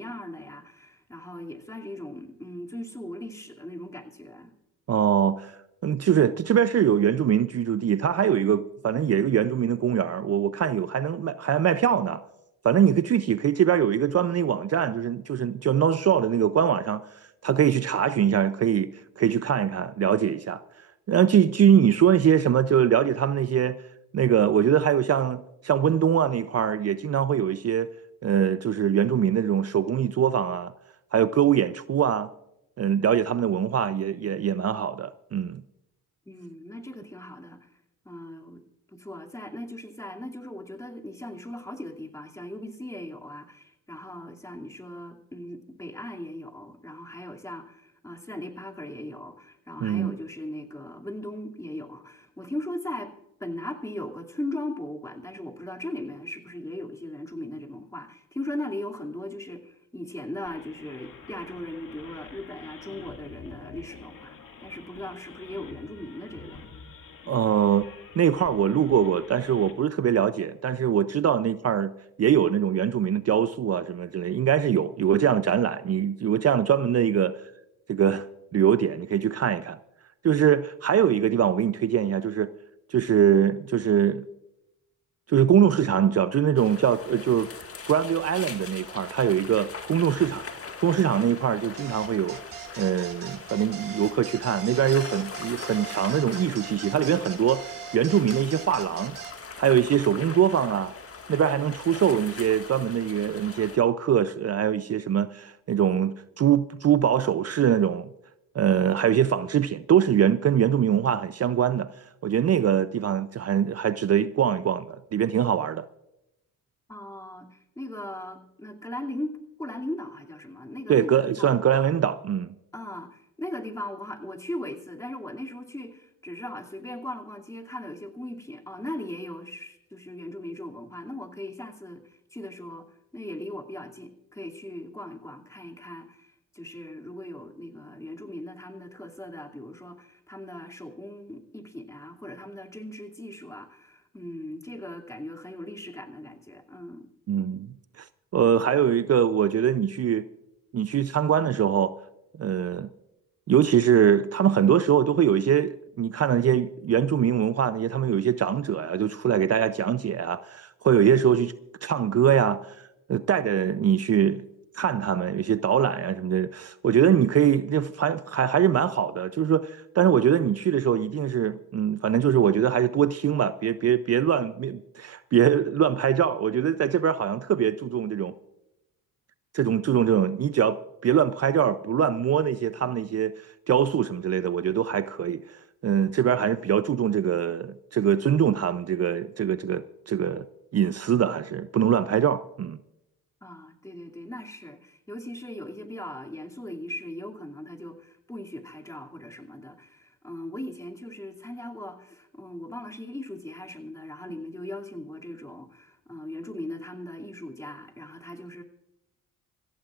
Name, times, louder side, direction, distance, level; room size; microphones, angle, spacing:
voice 1, 0.0-4.5 36.3-37.7 38.0-38.6 38.9-53.1 53.4-66.7 67.2-67.4 116.9-121.6 122.7-132.9 133.1-147.1 193.4-208.6, left 1 dB, 10° left, 2.5 m, -38 dB
voice 2, 4.9-5.5 5.8-12.2 12.6-17.0 17.4-18.9 19.2-20.6 21.1-23.8 24.1-27.9 28.2-30.7 31.1-32.3 32.8-35.6 49.8-50.1 67.3-67.9 68.2-71.9 72.2-77.4 77.9-78.3 78.5-79.8 80.2-82.5 82.9-84.3 85.3-87.5 87.9-90.5 90.8-92.4 92.8-99.2 99.6-100.9 101.3-108.1 108.5-111.9 112.2-115.9 120.9-122.5 147.3-148.1 148.3-150.2 150.7-151.9 152.4-152.9 153.5-161.5 161.8-162.8 163.1-164.4 164.8-178.3 179.5-180.8 181.0-183.3 183.7-185.4 185.8-190.5 190.7-192.8, right 9 dB, 45° right, 0.6 m, -23 dB
sound 1, 60.5-69.7, left 5 dB, 70° left, 2.2 m, -47 dB
sound 2, 86.6-103.8, left 4 dB, 40° left, 1.8 m, -41 dB
sound 3, 91.8-99.3, right 10 dB, 65° right, 1.8 m, -40 dB
25.5 x 15.0 x 2.5 m
cardioid pair, 70°, 35 cm